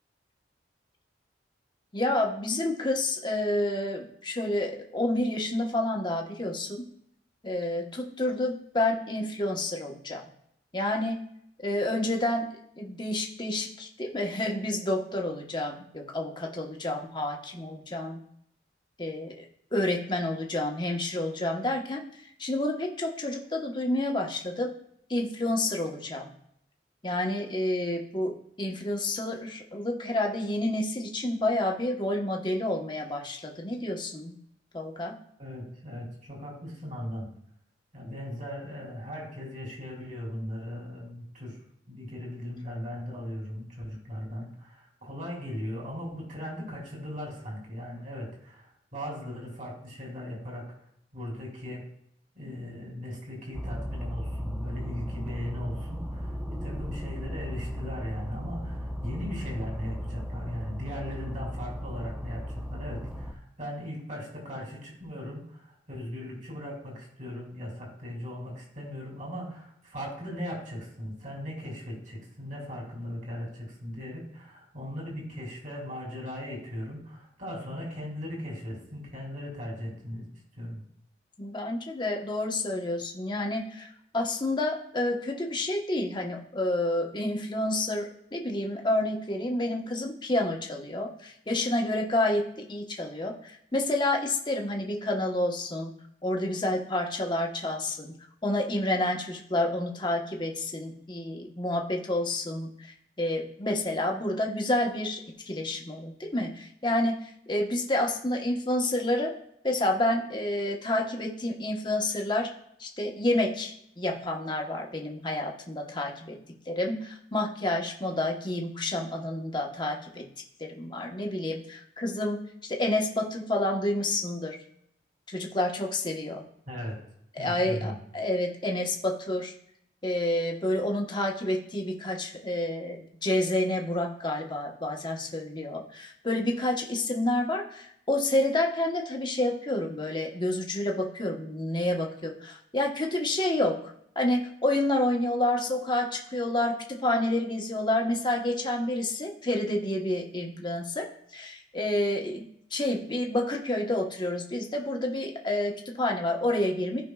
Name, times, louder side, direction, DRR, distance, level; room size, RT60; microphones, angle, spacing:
voice 1, 1.9-6.9 7.4-10.2 10.7-11.2 11.6-18.2 19.0-19.4 19.7-22.0 22.4-24.7 25.1-26.3 27.0-34.3 34.7-35.2 81.4-95.9 96.2-98.1 98.4-109.4 109.6-112.5 112.8-116.4 116.7-120.3 120.7-124.6 125.3-126.4 127.4-129.5 130.0-151.1 151.3-152.4 152.7-157.0, left 1 dB, 25° left, 1 dB, 1.0 m, -29 dB
voice 2, 35.4-37.3 37.9-50.7 51.1-51.8 52.3-80.3 80.5-80.8 126.7-127.0 127.4-128.0, equal, 45° right, -2 dB, 3.1 m, -38 dB
sound 1, 53.5-63.3, equal, 5° right, 0.7 m, -36 dB
15.0 x 5.3 x 2.3 m, 0.72 s
head